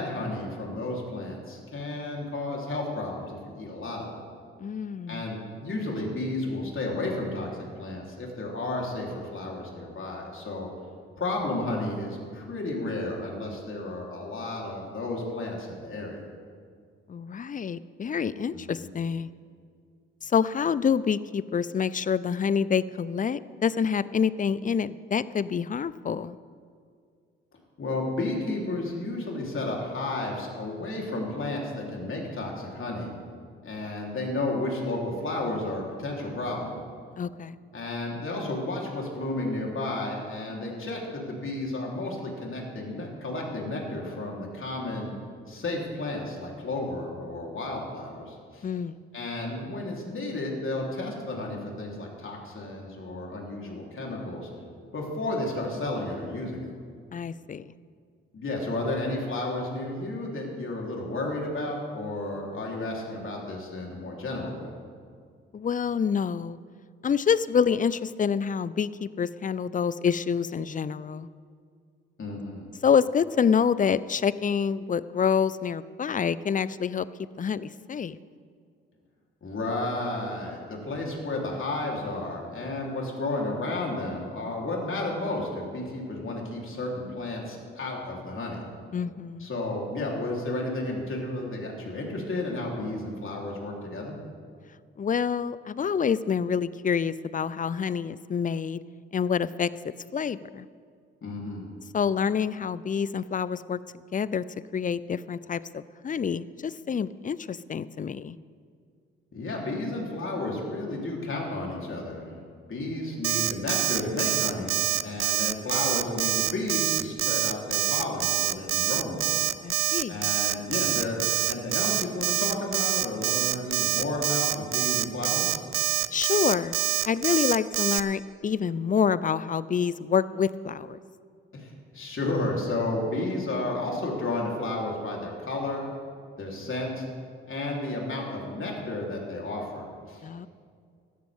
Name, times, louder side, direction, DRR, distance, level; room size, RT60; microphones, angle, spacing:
voice 1, 0.0-4.1 5.1-10.7 11.2-16.2 18.5-18.9 27.8-33.1 33.6-36.8 37.7-45.2 45.5-48.7 49.1-54.5 54.9-56.7 58.3-64.7 72.2-72.7 79.4-88.7 89.4-94.1 101.2-101.7 109.3-112.3 112.7-119.3 120.1-121.2 121.5-125.6 131.5-135.9 136.4-137.0 137.5-140.5, left 2 dB, 45° left, -1 dB, 3.8 m, -32 dB
voice 2, 4.6-5.2 17.1-19.3 20.2-26.4 37.2-37.6 48.6-49.0 57.1-57.7 65.5-66.6 67.0-71.3 72.8-77.1 77.4-78.2 88.9-89.5 95.0-98.8 99.1-100.7 101.9-103.8 104.1-104.4 104.7-108.4 119.6-120.3 126.1-126.7 127.1-131.0 140.2-140.5, left 7 dB, 30° left, 17 dB, 0.5 m, -27 dB
Alarm, 113.2-128.0, right 12 dB, 50° right, 0.6 m, -26 dB
18.0 x 13.5 x 3.7 m, 2.1 s
hypercardioid pair, 45°, 29 cm